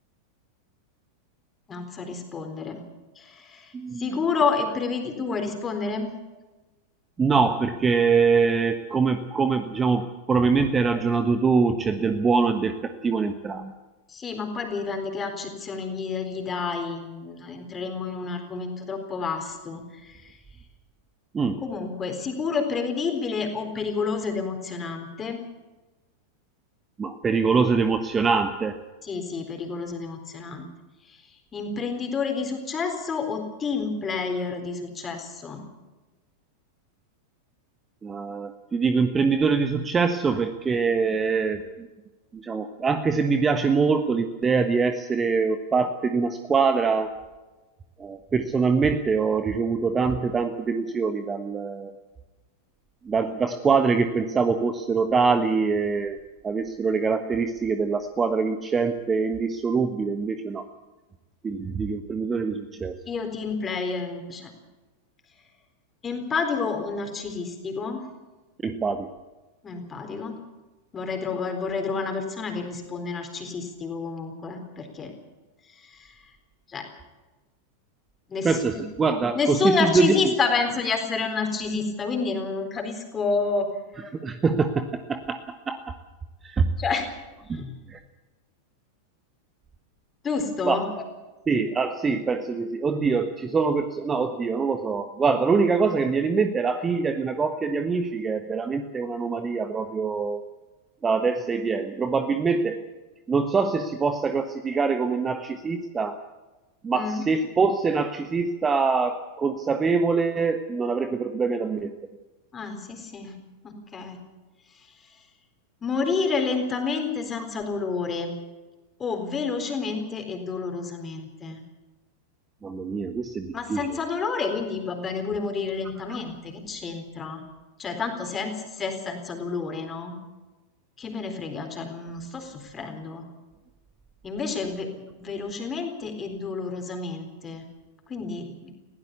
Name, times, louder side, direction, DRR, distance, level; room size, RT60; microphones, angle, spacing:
voice 1, 1.7-2.8 3.2-3.7 4.0-6.1 14.1-19.8 20.1-20.2 21.6-25.4 29.0-30.7 31.5-35.6 63.1-64.5 66.0-68.0 69.6-70.4 70.9-75.1 75.9-76.1 76.7-76.9 78.3-78.9 79.3-83.7 86.8-87.1 87.5-87.8 90.2-90.9 106.9-107.2 112.5-113.3 113.6-114.2 115.8-118.3 119.0-121.6 123.5-127.4 127.8-130.2 131.0-133.2 134.2-134.9 135.2-137.6 138.1-138.5, left 4 dB, 20° left, 5 dB, 4.0 m, -29 dB
voice 2, 3.7-4.1 7.2-13.7 21.3-21.6 27.0-28.8 38.0-41.9 42.3-47.1 48.0-51.9 53.0-60.6 61.4-63.0 68.6-69.1 78.4-80.2 84.2-85.9 86.4-86.7 87.5-87.6 87.9-88.0 90.6-90.8 91.5-100.4 101.0-102.8 103.3-106.2 106.8-111.9 122.6-124.0, right 4 dB, 20° right, 8 dB, 1.2 m, -24 dB
20.5 x 16.5 x 8.4 m, 1.2 s
figure-of-eight pair, 90°, 0 cm